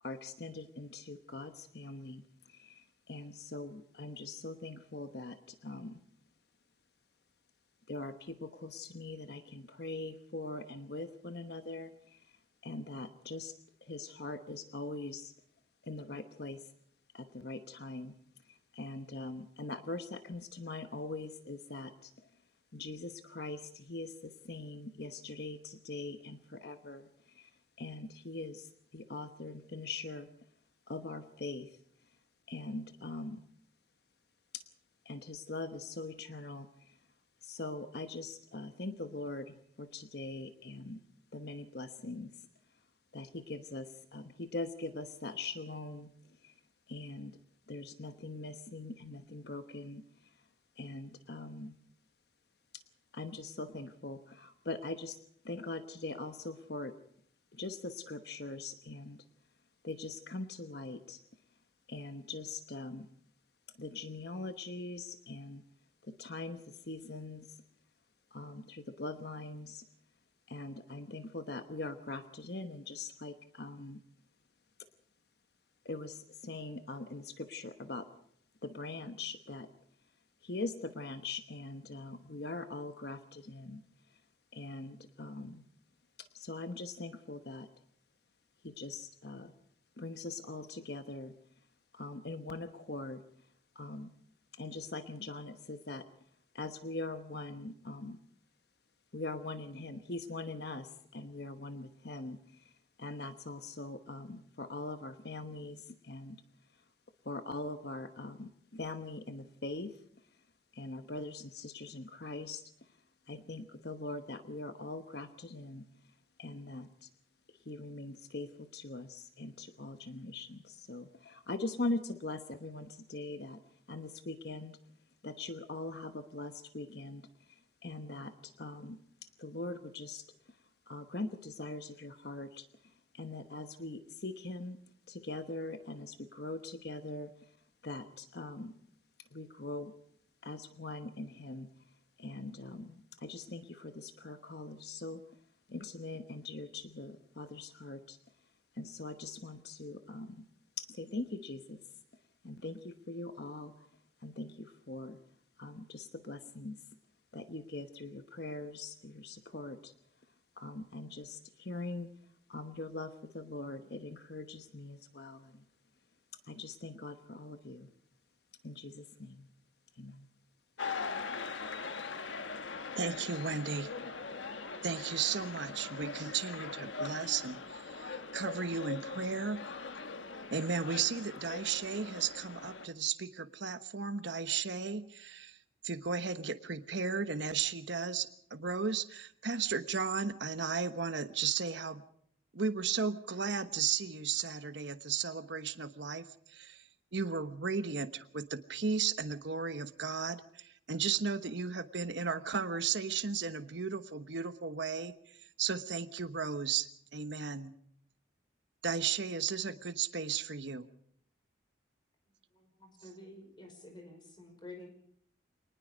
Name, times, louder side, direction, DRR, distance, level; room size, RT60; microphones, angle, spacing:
voice 1, 0.0-6.0 7.9-13.5 13.8-15.3 15.8-16.6 17.1-18.1 18.4-22.3 22.7-27.5 27.8-30.3 30.9-31.8 32.1-32.2 32.5-33.4 34.5-34.6 35.0-37.0 37.4-41.0 41.3-42.3 43.1-46.5 46.9-47.4 47.7-50.5 50.8-51.8 52.7-52.8 53.1-55.2 55.4-56.9 57.5-59.2 59.8-61.2 61.9-63.1 63.8-65.6 66.0-67.6 68.3-69.8 70.5-74.0 75.8-78.1 78.6-79.7 80.4-84.2 84.5-85.6 86.2-87.7 88.6-89.5 90.0-91.3 91.9-93.5 93.7-94.1 94.5-96.0 96.5-98.2 99.1-106.4 106.7-106.8 107.2-110.0 110.7-113.0 113.3-117.1 117.5-124.8 125.2-134.8 135.1-137.6 137.8-138.7 139.2-139.9 140.4-141.7 142.2-145.2 145.7-148.2 148.7-150.5 150.8-151.8 152.4-153.9 154.2-155.2 155.6-156.8 157.3-159.9 160.6-162.1 162.5-165.6 166.4-167.9 168.6-169.5 169.9-170.3, left 2 dB, 60° left, 9 dB, 1.1 m, -42 dB
sound 1, 170.8-182.9, left 4 dB, 85° left, 1.3 m, -41 dB
voice 2, 173.0-173.9 174.8-179.6 180.5-185.6 185.8-192.0 192.5-196.8 197.1-205.1 205.6-206.9 207.1-207.7 208.8-210.9, right 6 dB, 75° right, 11 dB, 1.1 m, -35 dB
voice 3, 212.5-214.9, left 2 dB, 25° left, 5 dB, 5.3 m, -51 dB
26.5 x 19.5 x 5.1 m, 0.65 s
head